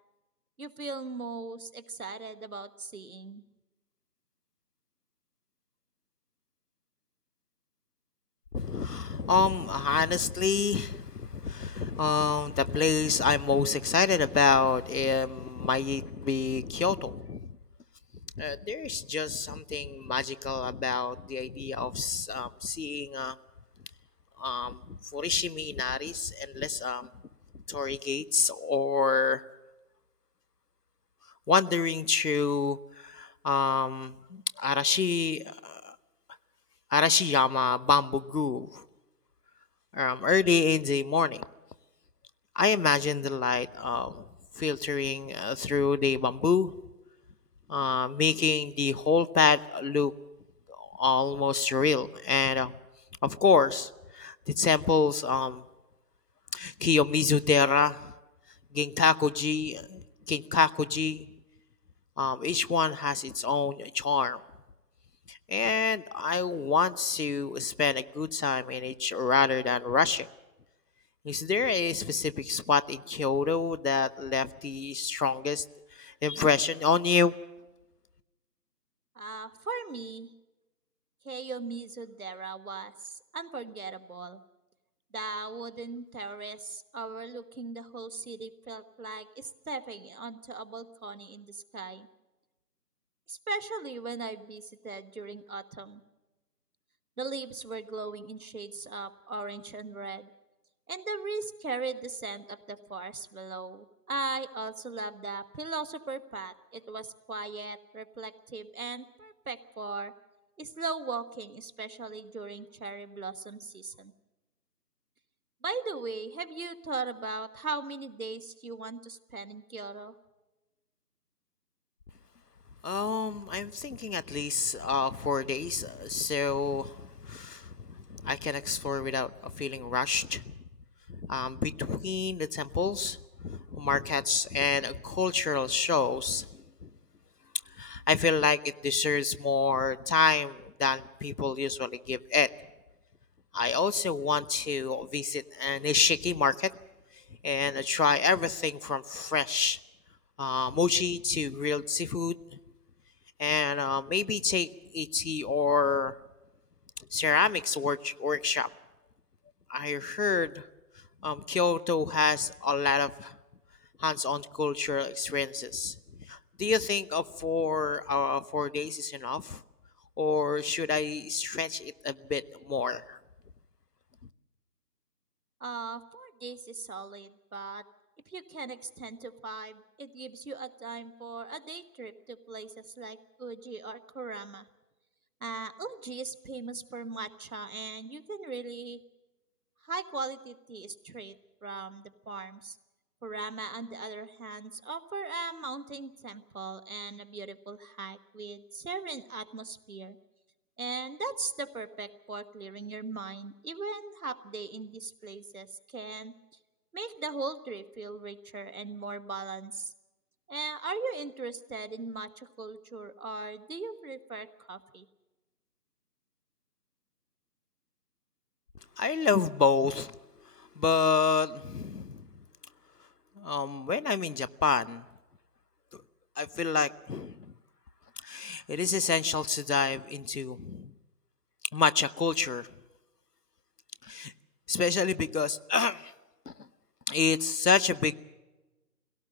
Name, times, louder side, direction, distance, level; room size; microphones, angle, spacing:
voice 1, 0.6-3.4 79.1-80.3 81.2-84.4 85.1-92.1 93.3-96.0 97.2-100.3 100.9-110.1 110.6-114.1 115.6-120.1 175.6-177.8 178.3-184.7 185.4-189.0 189.8-191.3 191.6-192.8 193.2-200.2 200.8-206.3 206.9-209.9 210.5-215.0, right 3 dB, 60° right, 1.3 m, -39 dB
voice 2, 8.5-17.5 18.4-23.4 24.4-27.1 27.7-29.4 31.5-36.0 36.9-38.8 39.9-41.4 42.6-44.3 44.6-46.7 47.7-50.1 50.7-52.7 53.2-55.6 56.5-58.1 58.7-61.3 62.2-64.4 65.3-70.3 71.2-75.6 75.9-77.3 122.8-127.7 128.1-130.5 131.1-136.5 136.8-136.9 137.8-142.5 143.5-146.7 147.4-149.8 150.4-152.4 153.4-154.7 154.9-156.2 157.1-158.7 159.7-160.6 161.2-163.4 164.0-166.0 166.3-169.6 170.2-173.2 219.0-220.1 220.8-222.2 223.4-225.1 226.4-227.5 228.2-230.9 231.7-232.7 234.0-234.3 234.7-236.1 236.5-236.6 237.1-238.1, left 5 dB, 70° left, 0.9 m, -27 dB
21.0 x 17.0 x 7.6 m
figure-of-eight pair, 170°, 49 cm